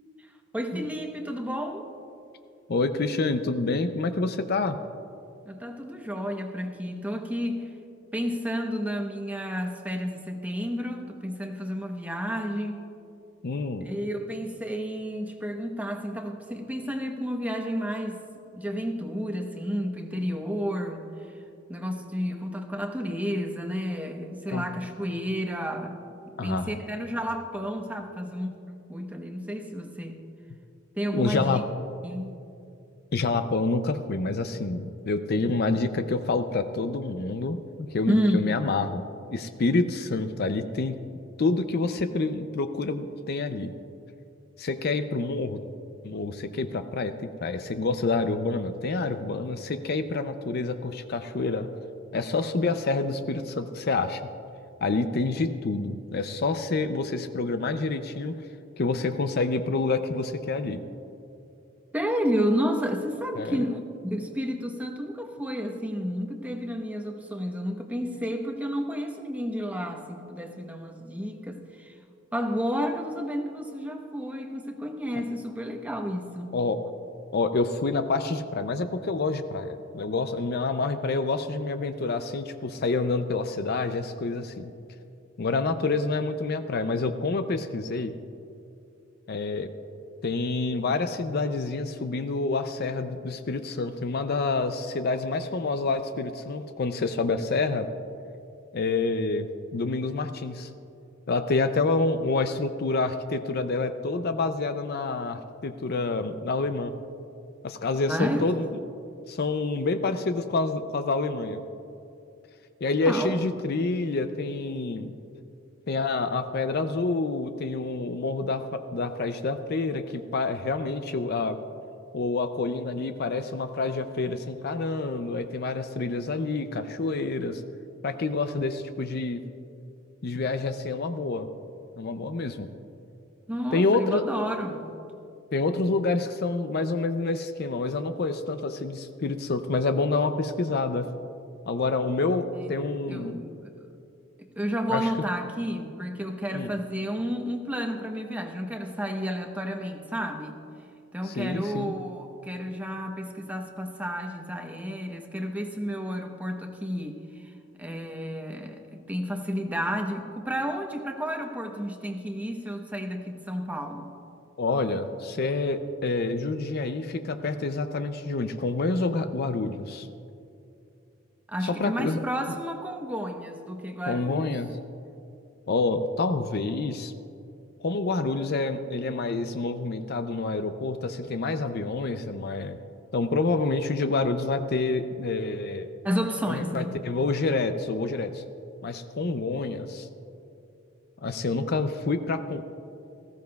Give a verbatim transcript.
Oi, Felipe, tudo bom? Oi, Cristiane, tudo bem? Como é que você tá? Eu tá tudo jóia por aqui. Estou aqui pensando nas minhas férias de setembro, estou pensando em fazer uma viagem. E Hum, eu pensei em te perguntar, assim, tava pensando em ir para uma viagem mais de aventura, assim, para o interior, um negócio de contato com a natureza, né? Sei lá, hum, cachoeira. Pensei até aham. no Jalapão, sabe? Fazer um circuito ali. Não sei se você tem O alguma dica. Jala, Jalapão eu nunca fui, mas assim, eu tenho uma dica que eu falo para todo mundo, que eu, que eu me Hum. amarro. Espírito Santo, ali tem tudo que você pre- procura, tem ali. Você quer ir para o morro? Morro. Você quer ir para a praia? Tem praia. Você gosta da área urbana? Tem área urbana. Você quer ir para a natureza, curtir cachoeira? É só subir a Serra do Espírito Santo que você acha. Ali tem de tudo. É só você, você se programar direitinho que você consegue ir para o lugar que você quer ali. Sério? Nossa, você sabe que É. o Espírito Santo nunca foi assim, nunca teve nas minhas opções. Eu nunca pensei, porque eu não conheço ninguém de lá, assim, que pudesse me dar umas dicas. Agora que eu tô sabendo que você já foi, que você conhece, é super legal isso. Ó, ó, eu fui na parte de praia, mas é porque eu gosto de praia. Eu gosto, eu me amarro em praia, eu gosto de me aventurar assim, tipo, sair andando pela cidade, essas coisas assim. Agora, a natureza não é muito minha praia, mas eu, como eu pesquisei, tem várias cidadezinhas subindo a Serra do Espírito Santo. E uma das cidades mais famosas lá do Espírito Santo, quando você sobe a serra, é Domingos Martins. Ela tem até uma, uma estrutura, a arquitetura dela é toda baseada na arquitetura alemã. As casinhas são Ai, todas, são bem parecidas com as, com as da Alemanha. E ali é cheio de legal. trilha, tem tem a, a Pedra Azul, tem o Morro da, Fra- da Frade da Freira, que pa- realmente o- a, o, a colina ali parece uma Frade da Freira se encarando. Aí tem várias trilhas ali, cachoeiras. Para quem gosta desse tipo de, de viagem assim, é uma boa. É uma boa mesmo. Tem Nossa, eu outra, adoro. tem outros lugares que são mais ou menos nesse esquema, mas eu não conheço tanto assim de Espírito Santo, mas é bom dar uma pesquisada. Agora, o meu tem um. Eu, eu já vou Acho que. anotar aqui, porque eu quero hum, fazer um, um plano para minha viagem. Não quero sair aleatoriamente, sabe? Então, eu sim, sim. quero, quero já pesquisar as passagens aéreas, quero ver se o meu aeroporto aqui é, tem facilidade. Para onde? Para qual aeroporto a gente tem que ir se eu sair daqui de São Paulo? Olha, você, é, Jundiaí fica perto exatamente de onde? Congonhas ou Ga- Guarulhos? Acho Só que é para mais próximo a Congonhas do que Guarulhos. Congonhas? Ó, talvez, como Guarulhos é, ele é mais movimentado no aeroporto, assim, tem mais aviões, mas, então provavelmente o de Guarulhos vai ter, é, As opções, vai né? ter voos diretos, voos diretos. Mas Congonhas, assim, eu nunca fui para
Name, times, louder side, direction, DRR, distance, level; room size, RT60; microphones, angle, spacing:
voice 1, 0.5-1.9 5.4-7.7 8.1-12.9 13.8-18.2 18.5-21.4 21.7-26.0 26.3-30.2 31.0-31.6 32.0-32.4 38.1-38.6 61.9-72.0 72.3-76.5 108.1-108.6 113.0-113.5 133.5-134.9 142.5-142.8 143.1-143.9 144.6-150.6 151.1-164.1 171.5-174.5 186.0-187.0, equal, 10° right, 3 dB, 0.9 m, -31 dB
voice 2, 2.7-4.8 13.4-13.9 24.5-24.7 26.4-26.8 31.1-31.6 33.1-39.0 39.3-41.0 41.4-43.7 44.6-45.6 46.0-51.7 52.1-54.2 54.8-58.4 58.8-60.8 63.4-63.6 76.5-76.8 77.3-84.7 85.4-88.1 89.3-89.7 90.2-97.9 98.7-99.5 99.7-100.7 101.3-106.9 107.6-108.7 109.3-111.6 112.8-115.1 115.9-121.6 122.1-127.6 128.0-129.4 130.2-131.5 132.0-132.7 133.7-134.3 135.5-141.1 141.7-143.4 144.9-145.1 146.5-146.7 151.3-151.9 164.6-170.1 171.6-172.2 174.1-174.7 175.7-177.1 177.8-182.8 183.1-185.9 186.5-188.4 188.8-190.1 191.2-192.6, left 3 dB, 50° left, 9 dB, 0.5 m, -28 dB
19.0 x 15.0 x 2.3 m, 2.6 s
head